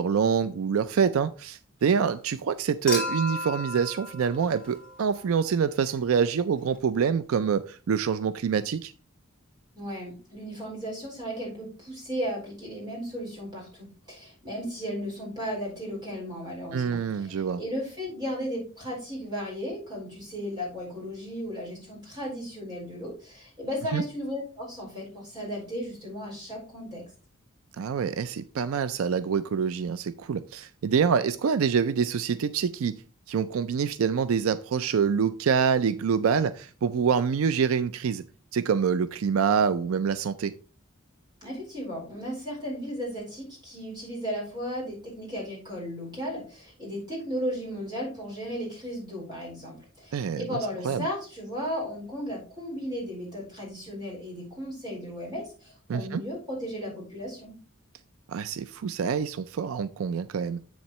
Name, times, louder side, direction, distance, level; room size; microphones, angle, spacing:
voice 1, 0.0-8.9 16.7-17.6 23.9-24.0 27.8-33.0 33.3-38.2 38.5-40.5 50.1-50.6 50.8-51.0 55.9-56.2 58.3-60.6, right 6 dB, 80° right, 0.4 m, -26 dB
Human group actions / Chink clink / Liquid, 2.9-5.3 6.7-6.8, left 1 dB, 5° left, 1.7 m, -34 dB
voice 2, 9.7-27.0 41.4-57.6, equal, 20° right, 4.4 m, -35 dB
7.5 x 7.2 x 3.1 m
head